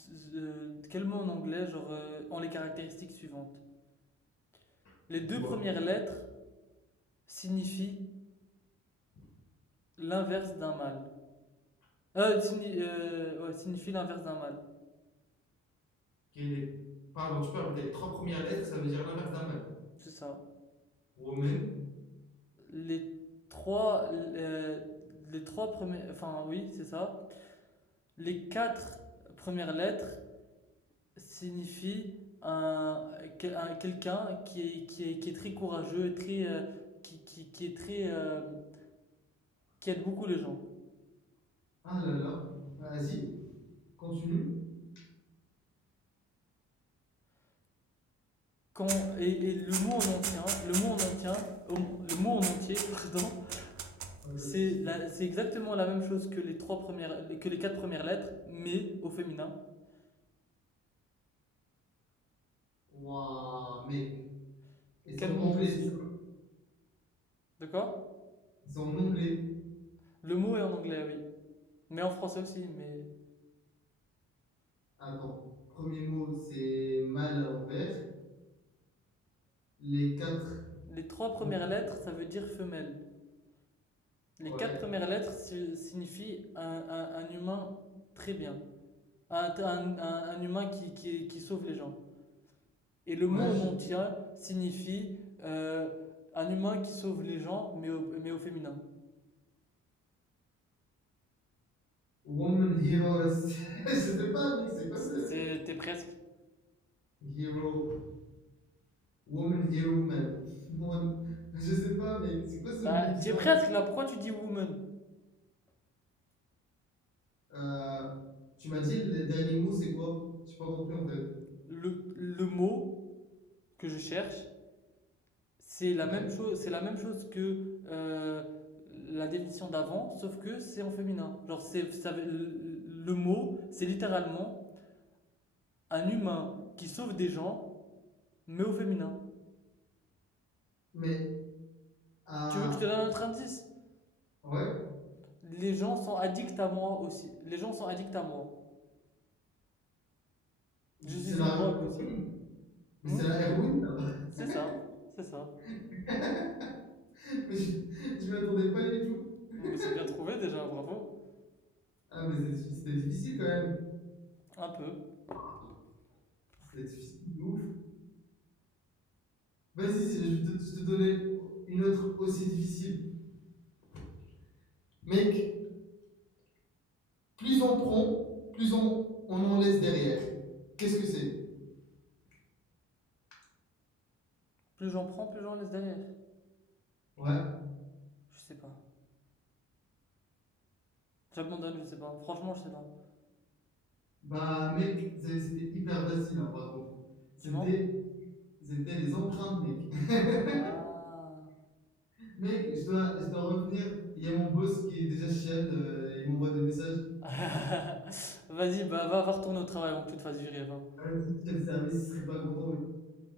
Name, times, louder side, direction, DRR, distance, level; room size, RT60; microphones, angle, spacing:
voice 1, 0.0-3.5 5.1-6.2 7.3-8.0 10.0-11.1 12.1-14.6 20.0-20.4 22.6-23.1 23.5-24.9 25.2-27.5 28.2-29.0 29.4-30.2 31.2-32.1 32.4-36.8 37.0-38.6 39.8-40.6 48.8-53.7 54.4-59.6 65.2-65.9 67.6-68.0 70.2-71.2 71.9-73.1 80.9-83.0 84.4-87.7 88.2-88.6 89.3-92.0 93.1-95.1 95.4-96.0 96.3-98.8 105.0-106.1 112.8-114.8 121.7-122.9 123.8-124.4 125.7-128.5 128.9-134.5 135.9-136.5 136.8-137.6 138.5-139.1 142.5-143.6 145.4-148.5 151.0-152.1 153.0-153.2 154.4-154.8 155.2-155.5 159.6-161.1 164.6-165.0 165.3-165.4 184.8-186.0 188.3-188.8 191.3-192.9 197.4-197.7 200.5-201.5 207.2-210.8, left 2 dB, 10° left, 4 dB, 0.4 m, -35 dB
voice 2, 16.3-16.7 17.1-19.6 21.2-21.7 41.8-42.4 42.8-43.3 44.0-44.5 54.2-54.5 62.9-64.1 65.1-65.8 68.7-69.4 75.0-75.3 75.7-78.0 79.8-80.6 84.4-84.8 93.3-93.5 102.2-105.3 107.2-107.8 109.3-113.4 117.5-118.1 118.6-120.2 120.6-121.2 126.0-126.2 140.9-141.2 142.3-142.8 144.4-144.7 151.0-152.2 153.0-154.7 155.6-156.7 157.1-159.2 159.5-160.1 162.1-163.7 165.3-165.5 166.7-167.6 169.7-173.0 173.9-174.0 175.1-175.4 177.4-178.2 178.5-179.0 179.3-180.3 180.8-181.3 187.2-187.5 194.2-196.8 197.4-197.9 198.6-200.8 202.2-207.0 211.0-212.8, equal, 75° left, -2 dB, 1.0 m, -33 dB
sound 1, 48.9-49.1 49.4-51.4 51.7-51.8 52.1-52.9 53.2-54.2, right 8 dB, 70° right, 0.5 m, -36 dB
3.2 x 2.7 x 3.7 m, 1.1 s
cardioid pair, 90°, 30 cm